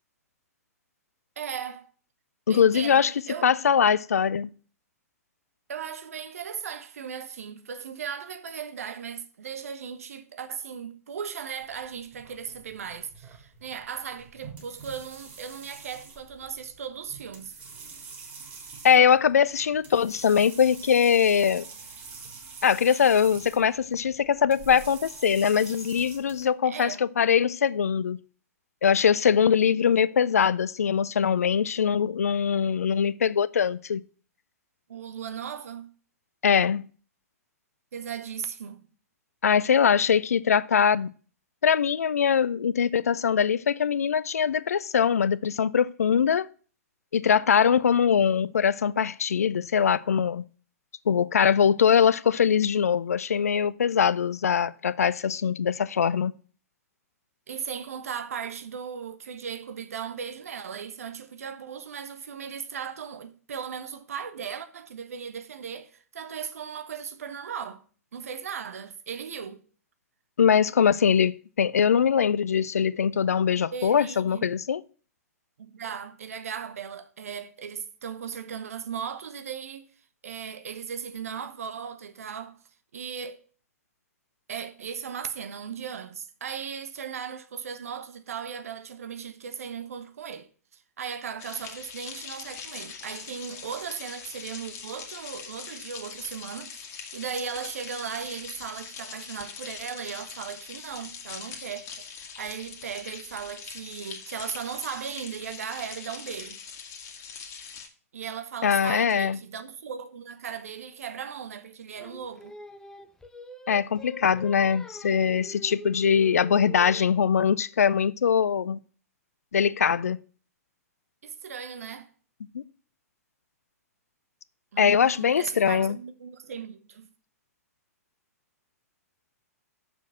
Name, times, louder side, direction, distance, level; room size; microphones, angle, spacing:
voice 1, 1.4-1.9 2.5-3.5 5.7-17.5 26.6-27.1 34.9-35.9 37.9-38.9 57.5-67.8 68.1-69.6 73.7-74.5 75.6-79.9 80.2-82.6 82.9-83.4 84.5-96.8 97.1-106.6 108.1-112.6 121.2-122.1 124.7-127.1, right 7 dB, 65° right, 1.2 m, -37 dB
voice 2, 2.5-3.1 3.4-4.5 18.8-21.7 22.6-28.2 28.8-34.0 36.4-36.8 39.4-41.1 41.6-46.5 47.1-50.4 51.1-56.3 70.4-74.8 108.6-109.4 113.7-118.8 119.5-120.2 122.5-122.6 124.8-126.0, left 7 dB, 70° left, 0.5 m, -22 dB
sound 1, 11.6-26.4, right 5 dB, 20° right, 3.5 m, -46 dB
sound 2, 91.4-107.9, left 6 dB, 35° left, 1.9 m, -42 dB
Singing, 112.0-117.2, left 1 dB, 5° left, 1.0 m, -44 dB
7.1 x 6.2 x 7.7 m
figure-of-eight pair, 110°, 8 cm